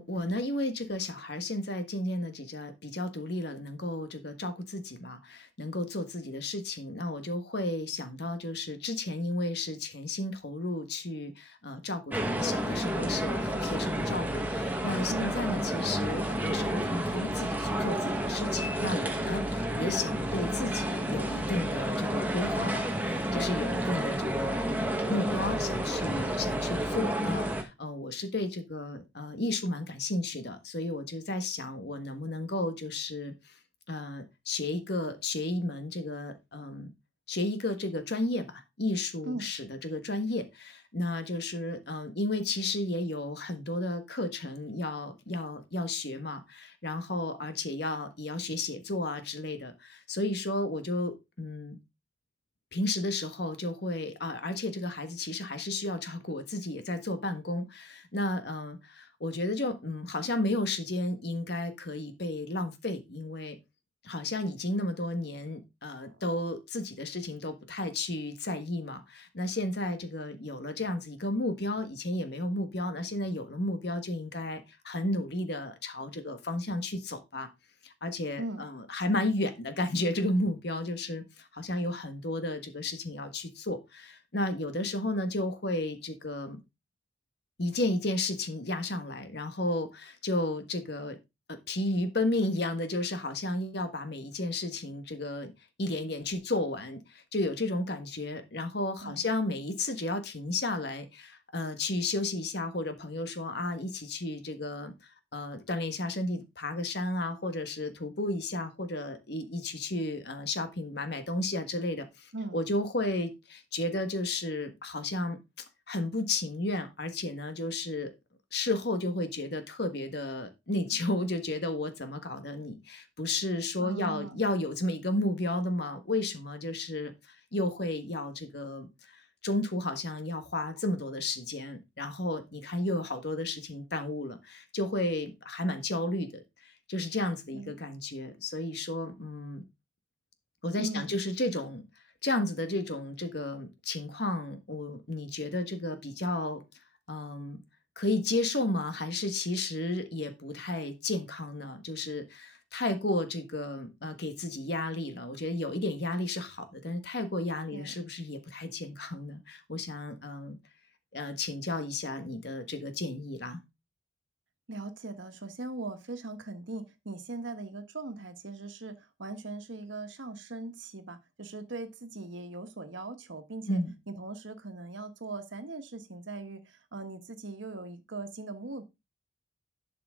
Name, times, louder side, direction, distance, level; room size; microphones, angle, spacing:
voice 1, 0.0-33.3 33.9-36.9 37.3-51.8 52.7-63.6 64.0-77.5 77.8-86.6 87.6-91.2 91.5-95.5 95.8-104.9 105.3-115.4 115.9-118.1 118.5-127.1 127.5-129.2 129.4-136.4 136.9-139.6 140.6-141.8 142.2-146.6 147.1-147.6 148.0-160.6 161.1-163.6 173.7-173.9, left 2 dB, 60° left, 1.5 m, -33 dB
sound 1, 12.1-27.6, equal, 10° right, 1.3 m, -30 dB
voice 2, 99.0-99.3 112.3-112.6 123.8-124.4 137.5-137.7 140.8-141.2 157.7-157.9 164.7-173.8 174.1-178.8, right 2 dB, 85° right, 1.4 m, -40 dB
11.5 x 5.9 x 3.7 m
head